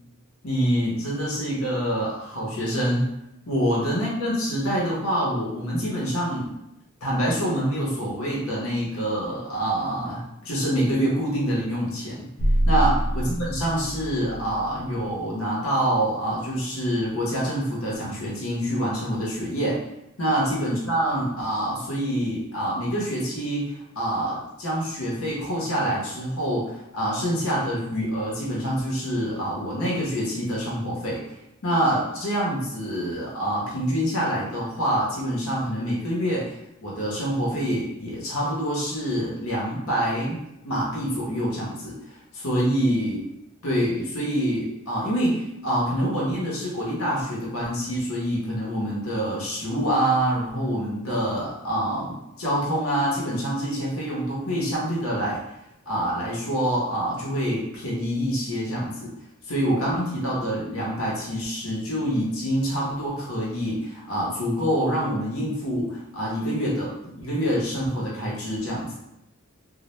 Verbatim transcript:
你真的是一个好学生。我的那个时代的话，我我们基本上，坦白说，我们没有所谓的那个啊、呃就是每个月固定的零用钱。那我基本上是啊、有拿到啊、就是国家政府的奖学金去完成我的学业。那基本上啊、所以啊、每个学期啊、将学费扣下来之后。啊，剩下的余额基本上就是啊我那个学期的生活费。那这样子啊，平均下来的话，基本上可能每个月我的生活费也差不多是两百马币左右这样子。所以对，所以啊，因为啊，可能我念的是国立大学的关系，所以可能我们的食物啊，然后我们的啊交通啊，基本上这些费用都会相对的来。啊、来说啊、就会便宜一些这样子。所以我刚刚提到的两百其实就已经差不多可以啊、足够让我们应付啊、一个月的一个月生活的开支这样子。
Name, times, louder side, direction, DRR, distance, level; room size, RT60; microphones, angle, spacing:
voice 1, 0.4-3.1 3.5-6.5 7.0-12.3 12.7-19.8 20.2-31.2 31.6-36.5 36.8-40.4 40.6-41.9 42.3-43.2 43.6-55.4 55.9-59.1 59.5-68.9, equal, 90° left, -5 dB, 0.7 m, -26 dB
sound 1, 12.4-14.8, right 1 dB, 55° left, 0.3 m, -25 dB
2.1 x 2.1 x 2.9 m, 0.85 s
head